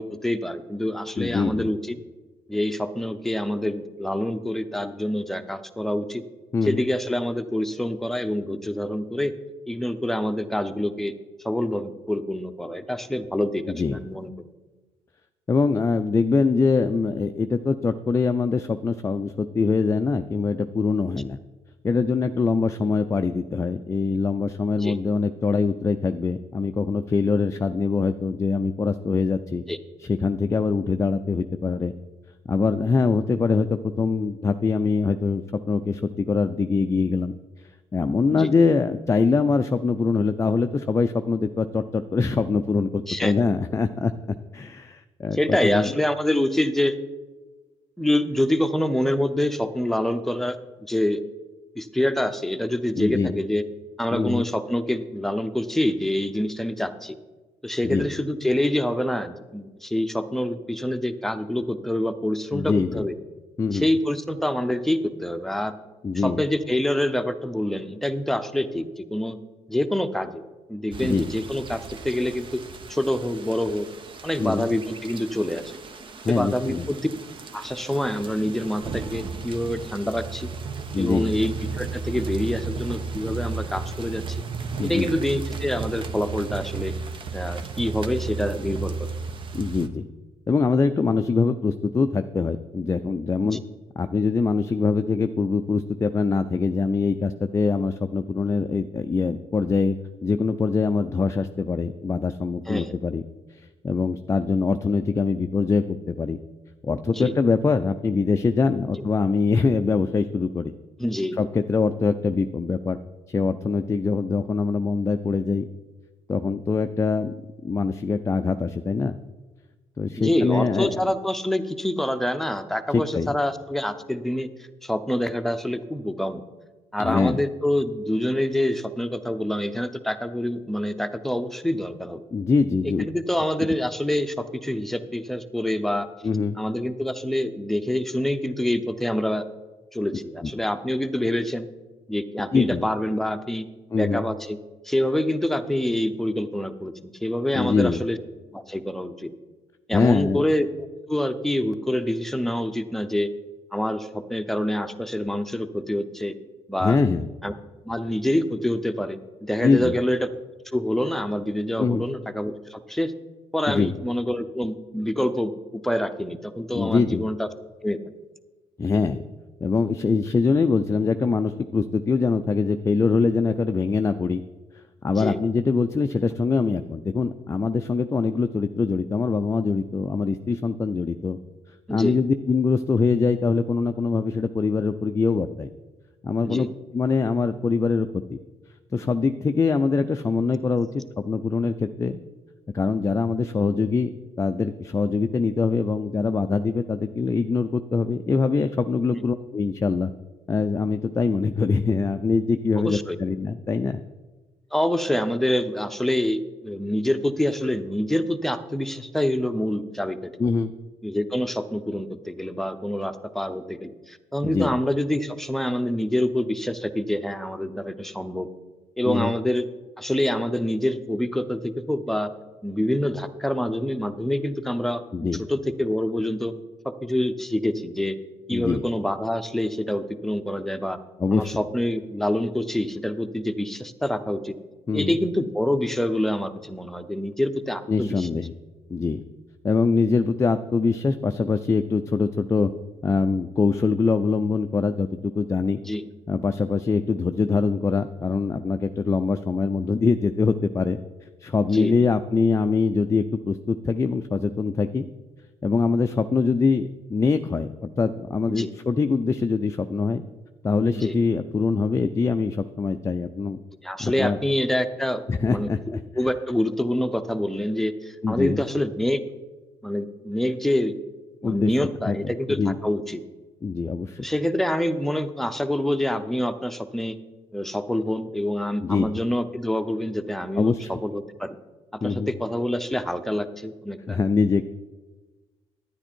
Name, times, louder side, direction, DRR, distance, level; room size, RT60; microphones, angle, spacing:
voice 1, 0.0-2.0 2.5-6.2 6.6-9.3 9.7-11.1 11.4-13.6 13.9-14.3 24.7-25.0 29.7-29.8 38.3-38.5 43.1-43.3 45.3-46.9 48.0-50.6 50.9-51.2 51.8-53.6 54.0-57.1 57.6-63.2 63.7-65.7 66.1-69.4 69.7-70.4 70.7-72.6 72.9-73.9 74.2-75.8 76.3-77.0 77.5-80.5 81.0-84.4 84.8-86.9 87.3-89.0 93.4-93.6 102.7-102.9 107.2-107.3 111.0-111.4 120.2-126.4 126.9-132.2 133.0-136.1 136.6-139.4 139.9-141.7 142.1-143.7 144.0-144.6 144.8-146.9 147.2-148.2 148.5-149.3 149.9-153.3 153.7-156.4 156.7-157.0 157.4-157.5 157.8-160.3 160.7-163.1 163.5-167.5 167.8-168.0 175.1-175.4 181.9-182.2 186.4-186.7 199.1-199.2 202.8-203.2 204.7-210.3 211.0-218.5 219.0-219.6 220.0-222.3 222.6-226.5 226.8-228.2 228.5-231.0 231.3-234.5 234.9-238.3 245.8-246.1 251.7-252.1 258.5-258.7 261.0-261.2 263.8-269.2 269.8-270.9 271.4-273.2 274.2-277.2 277.5-281.6 282.0-284.2, left 1 dB, 5° left, 8 dB, 0.8 m, -26 dB
voice 2, 1.2-1.7 6.5-6.8 13.7-14.0 15.5-21.4 21.8-29.6 30.0-31.9 32.5-37.3 37.9-44.1 44.5-45.9 52.9-53.4 54.1-54.5 57.8-58.1 62.5-63.1 63.6-63.9 66.0-66.4 71.0-71.3 74.4-74.7 76.2-76.9 80.9-81.3 84.8-85.1 89.5-90.1 90.5-93.6 94.0-99.9 100.2-103.2 103.5-106.4 106.8-110.7 111.4-113.0 113.3-115.6 116.3-117.3 117.6-119.2 120.0-121.1 122.9-123.3 127.0-127.4 132.3-133.0 136.2-136.6 140.4-140.5 142.5-142.9 143.9-144.2 147.5-148.0 149.9-150.4 156.8-157.3 159.6-160.0 161.8-162.0 163.7-163.9 166.7-167.2 168.8-169.2 169.6-174.4 175.0-181.4 181.9-185.7 186.2-186.7 186.9-188.4 188.9-192.2 192.7-200.1 200.5-204.0 210.4-210.7 214.4-214.7 219.0-219.3 225.1-225.4 228.5-228.8 231.2-231.6 234.9-235.2 237.9-238.5 238.9-239.2 239.6-242.7 243.0-245.8 246.3-251.0 251.4-255.1 255.6-260.2 260.6-263.6 264.0-264.4 265.3-266.0 268.2-268.6 271.4-272.2 272.5-272.8 273.6-274.2 278.8-279.1 280.6-280.9 282.0-282.3 284.1-284.6, left 4 dB, 25° left, 8 dB, 0.5 m, -23 dB
sound 1, 70.9-89.9, right 4 dB, 45° right, 0.9 m, -34 dB
9.9 x 9.7 x 4.5 m, 1.2 s
cardioid pair, 80°, 12 cm